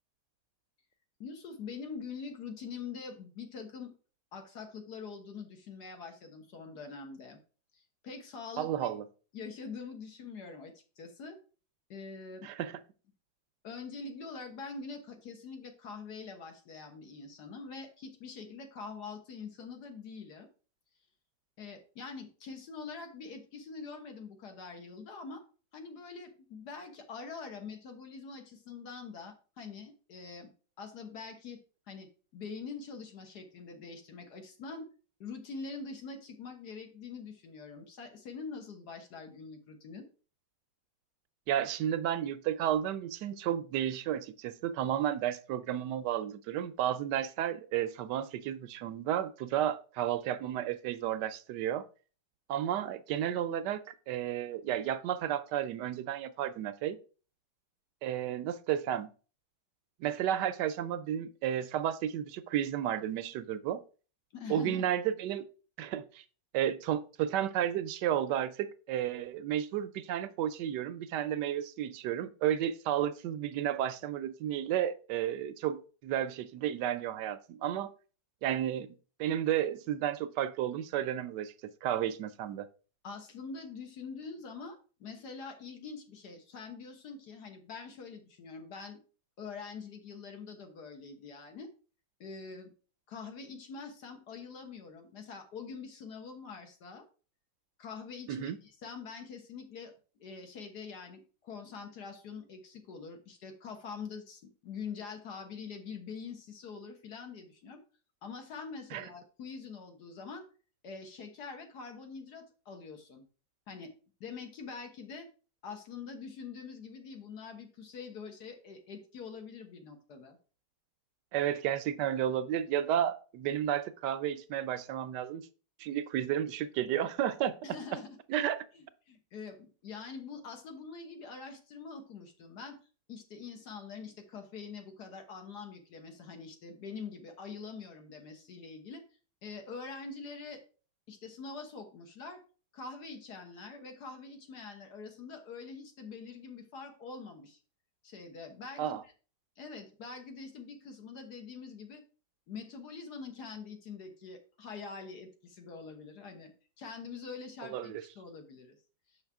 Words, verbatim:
Yusuf, benim günlük rutinimde bir takım aksaklıklar olduğunu düşünmeye başladım son dönemde. Pek Allah sağlıklı Allah. yaşadığımı düşünmüyorum açıkçası. Ee, Öncelikli olarak ben güne ka- kesinlikle kahveyle başlayan bir insanım ve hiçbir şekilde kahvaltı insanı da değilim. Ee, yani kesin olarak bir etkisini görmedim bu kadar yılda ama hani böyle belki ara ara metabolizma açısından da hani e, aslında belki hani beynin çalışma şeklinde değiştirmek açısından rutinlerin dışına çıkmak gerektiğini düşünüyorum. Sen- senin nasıl başlar günlük rutinin? Ya şimdi ben yurtta kaldığım için çok değişiyor açıkçası. Tamamen ders programıma bağlı bu durum. Bazı dersler e, sabahın sekiz buçuğunda. Bu da kahvaltı yapmamı epey zorlaştırıyor. Ama genel olarak e, ya yapma taraftarıyım. Önceden yapardım epey. E, nasıl desem? Mesela her çarşamba bizim e, sabah sekiz buçuk quizim vardır. Meşhurdur bu. O günlerde benim e, to- totem tarzı bir şey oldu artık. E, mecbur bir tane poğaça yiyorum, bir tane de meyve suyu içiyorum. Öyle sağlıksız bir güne başlama rutiniyle e, çok güzel bir şekilde ilerliyor hayatım. Ama yani benim de sizden çok farklı olduğum söylenemez açıkçası kahve içmesem de. Aslında düşündüğün zaman mesela ilginç bir şey. Sen diyorsun ki hani ben şöyle düşünüyorum. Ben öğrencilik yıllarımda da böyleydi yani. Ee, Kahve içmezsem ayılamıyorum. Mesela o gün bir sınavım varsa kahve Hı hı. içmediysem ben kesinlikle e, şeyde yani konsantrasyonum eksik olur. İşte kafamda güncel tabiriyle bir beyin sisi olur filan diye düşünüyorum. Ama sen mesela quizin olduğu zaman e, şeker ve karbonhidrat alıyorsun. Hani demek ki belki de aslında düşündüğümüz gibi değil. Bunlar bir pseudo şey e, etki olabilir bir noktada. Evet, gerçekten öyle olabilir. Ya da benim de artık kahve içmeye başlamam lazım. Çünkü quizlerim düşük geliyor. Ee, yani bu aslında bununla ilgili bir araştırma okumuştum ben. İşte insanların işte kafeine bu kadar anlam yüklemesi hani işte benim gibi ayılamıyorum demesiyle ilgili. Ee, öğrencileri işte sınava sokmuşlar. Kahve içenler ve kahve içmeyenler arasında öyle hiç de belirgin bir fark olmamış şeyde. Belki de Aa. evet belki de işte bir kısmı da dediğimiz gibi metabolizmanın kendi içindeki hayali etkisi de olabilir. Hani kendimizi öyle şartlamış da Olabilir. olabiliriz.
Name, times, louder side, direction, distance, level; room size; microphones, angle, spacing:
voice 1, 1.2-3.9 4.3-7.4 7.7-8.9 9.3-11.4 11.9-12.5 13.6-20.5 21.6-25.4 25.7-30.5 30.8-31.6 31.9-32.1 32.3-34.9 35.2-40.1 64.3-64.9 83.0-89.0 89.4-91.7 92.2-92.7 93.1-97.1 97.8-98.5 98.8-99.9 100.2-107.8 108.2-110.5 110.8-113.3 113.7-113.9 114.2-115.3 115.6-120.4 127.6-128.1 128.7-132.8 133.1-139.0 139.4-140.6 141.1-142.4 142.7-147.6 148.0-149.1 149.6-152.0 152.5-158.8, left 5 dB, 65° left, 1.8 m, -44 dB
voice 2, 8.6-9.1 12.4-12.8 41.5-51.8 52.5-53.8 54.1-57.0 58.0-59.1 60.0-63.8 64.5-65.5 65.8-66.2 66.5-77.9 78.4-78.9 79.2-81.5 81.8-82.7 98.3-98.6 108.9-109.1 121.3-125.5 125.8-127.6 128.3-128.6 148.8-149.0 157.6-158.0, right 10 dB, 80° right, 1.2 m, -32 dB
6.9 x 5.7 x 3.5 m
omnidirectional pair, 1.9 m